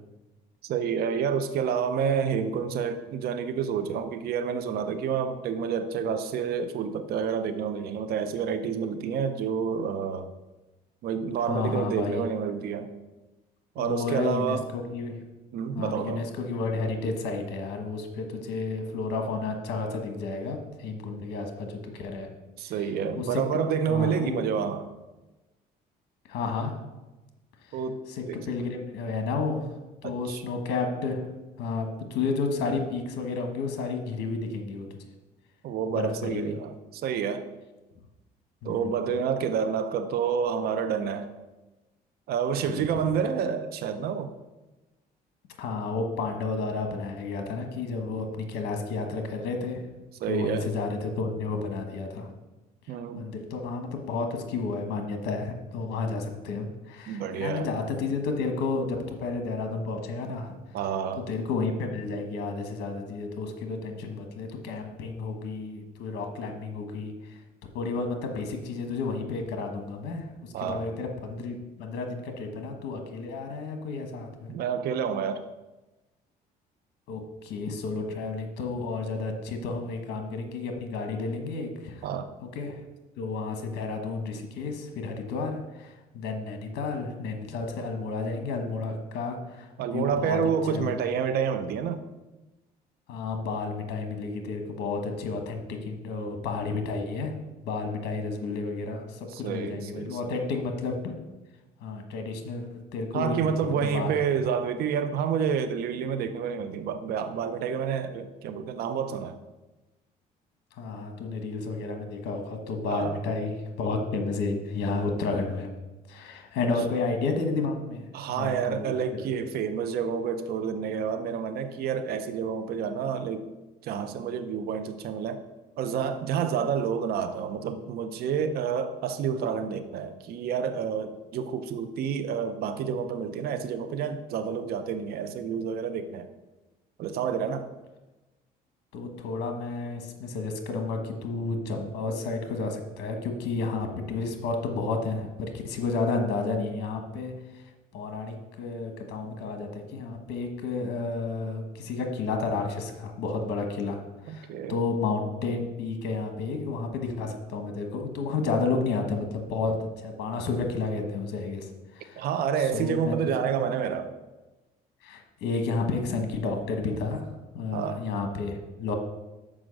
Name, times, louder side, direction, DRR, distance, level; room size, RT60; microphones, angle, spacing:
voice 1, 0.6-10.3 11.0-12.9 13.8-14.7 15.5-16.2 22.6-24.9 27.7-28.0 28.3-28.4 30.0-30.4 35.6-37.5 38.6-41.3 42.3-44.3 50.2-50.7 52.9-53.2 57.1-57.7 60.7-61.2 70.5-70.8 74.5-75.4 82.0-82.3 89.8-92.0 99.3-100.4 103.1-109.4 112.9-113.2 118.1-123.5 123.8-125.4 125.8-136.3 137.0-137.7 154.3-154.8 162.2-164.1 167.7-168.0, right 7 dB, 65° right, 9 dB, 0.6 m, -29 dB
voice 2, 11.4-12.3 13.8-15.2 15.7-22.3 23.2-23.4 23.9-24.4 26.3-26.8 27.7-27.8 28.1-29.7 30.0-31.2 31.6-35.0 35.9-36.5 38.6-38.9 42.7-42.9 45.6-49.8 50.3-52.3 53.1-60.5 61.3-67.4 67.7-74.5 77.1-82.0 82.5-82.8 83.2-90.4 90.7-91.0 93.1-97.3 97.6-101.1 101.8-104.1 110.7-115.7 116.1-119.2 138.9-147.3 147.9-162.3 162.6-163.1 165.0-167.2 167.5-169.0, left 4 dB, 85° left, 5 dB, 1.2 m, -31 dB
6.3 x 5.0 x 6.3 m, 1.1 s
cardioid pair, 110°, 17 cm